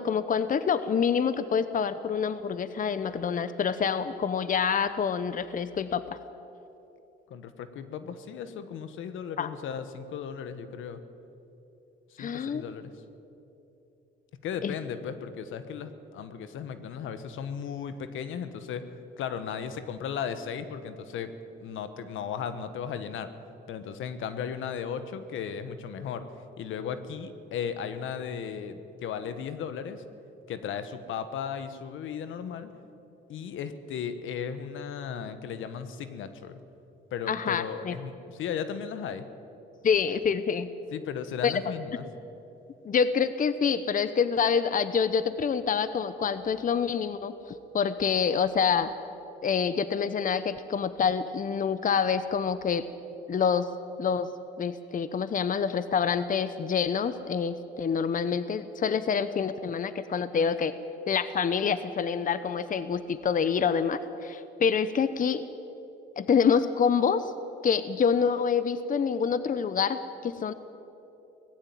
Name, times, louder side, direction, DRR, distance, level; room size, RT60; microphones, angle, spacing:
voice 1, 0.0-6.2 9.4-9.5 12.2-12.6 14.6-14.7 37.3-37.9 39.8-40.7 41.4-41.8 42.8-48.9 49.4-52.9 53.3-53.7 54.0-54.3 54.6-60.7 61.1-65.4 66.2-67.3 67.6-70.5, left 6 dB, 40° left, 13 dB, 0.9 m, -27 dB
voice 2, 7.3-11.0 12.1-13.0 14.4-18.8 19.2-21.3 21.6-23.3 23.7-26.3 26.6-30.0 30.5-32.7 33.3-36.6 37.1-39.3 40.9-42.0, left 7 dB, 80° left, 11 dB, 1.4 m, -36 dB
19.5 x 15.5 x 9.1 m, 2.9 s
cardioid pair, 90°, 20 cm